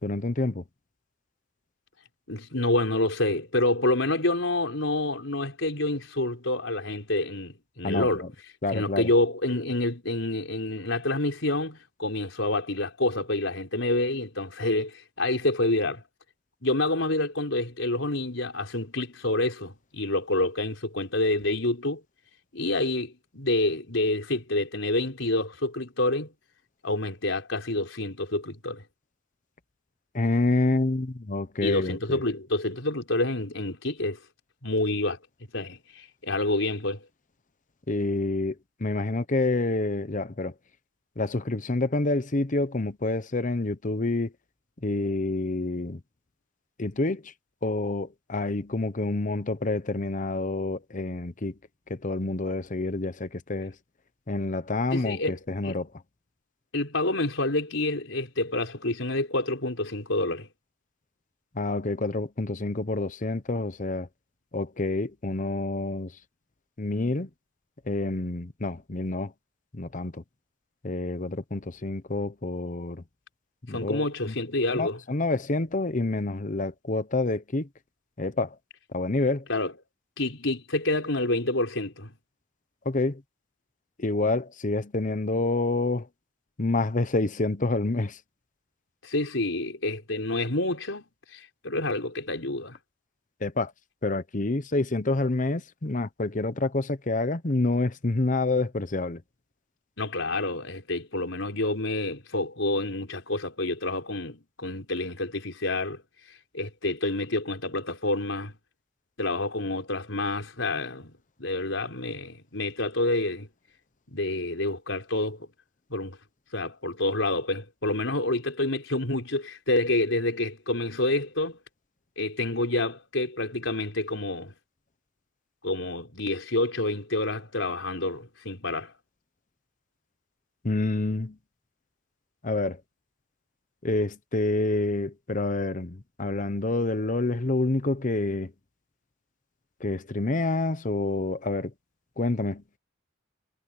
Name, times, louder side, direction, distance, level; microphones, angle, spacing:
voice 1, 0.0-0.6 7.8-8.3 8.6-9.1 30.1-32.2 37.9-40.5 41.2-44.3 44.8-46.0 46.8-47.3 47.6-51.5 51.9-53.7 54.3-55.9 61.5-64.1 64.5-66.1 66.8-67.3 67.9-69.3 69.7-70.2 70.8-73.0 73.7-74.3 74.7-77.7 78.2-78.6 78.9-79.5 82.8-83.2 84.0-86.1 86.6-88.2 93.4-93.7 94.0-99.2 130.6-131.4 132.4-132.8 133.8-138.5 139.8-141.7 142.2-142.6, left 2 dB, 40° left, 1.0 m, -28 dB
voice 2, 2.3-8.2 8.7-16.0 16.6-22.0 22.5-26.3 26.8-28.8 31.6-34.2 34.6-35.2 35.5-37.0 54.9-55.4 55.6-55.8 56.7-60.5 73.7-75.0 79.5-79.7 80.2-82.1 89.0-91.0 91.3-92.8 100.0-106.0 106.5-108.5 109.2-113.5 114.1-115.5 115.9-116.2 116.5-121.6 122.2-124.5 125.6-128.9, left 2 dB, 75° left, 4.8 m, -28 dB
head